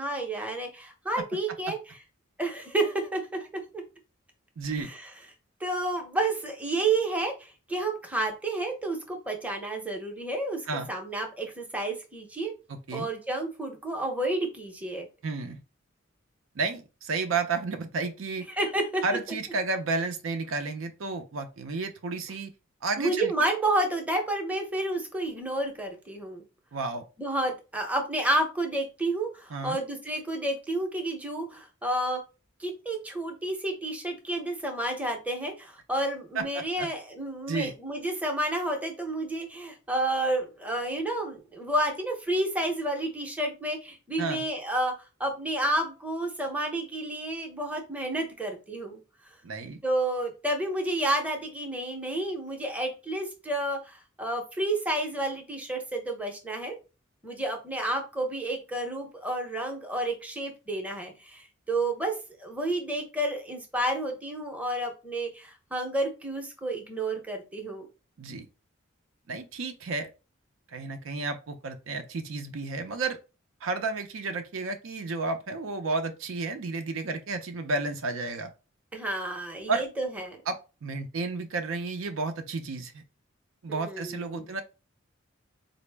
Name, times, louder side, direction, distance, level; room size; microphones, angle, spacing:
voice 1, 0.0-2.0 2.4-3.8 4.8-5.0 5.6-12.5 12.9-15.1 18.6-19.0 23.0-26.4 27.2-32.2 32.6-44.9 45.2-49.0 49.8-56.8 57.2-62.1 62.4-67.9 78.9-80.4 83.7-84.5, right 1 dB, 5° right, 0.7 m, -30 dB
voice 2, 4.6-4.9 10.7-10.9 12.7-13.1 15.2-15.6 16.5-18.5 19.0-22.5 22.8-23.5 26.7-27.0 29.5-29.8 36.3-36.9 37.5-37.7 44.2-44.4 49.4-49.8 68.2-68.5 69.3-70.1 70.7-73.2 73.6-78.5 79.7-79.8 80.5-83.0 83.6-84.6, right 3 dB, 75° right, 0.5 m, -32 dB
3.9 x 2.0 x 3.3 m
head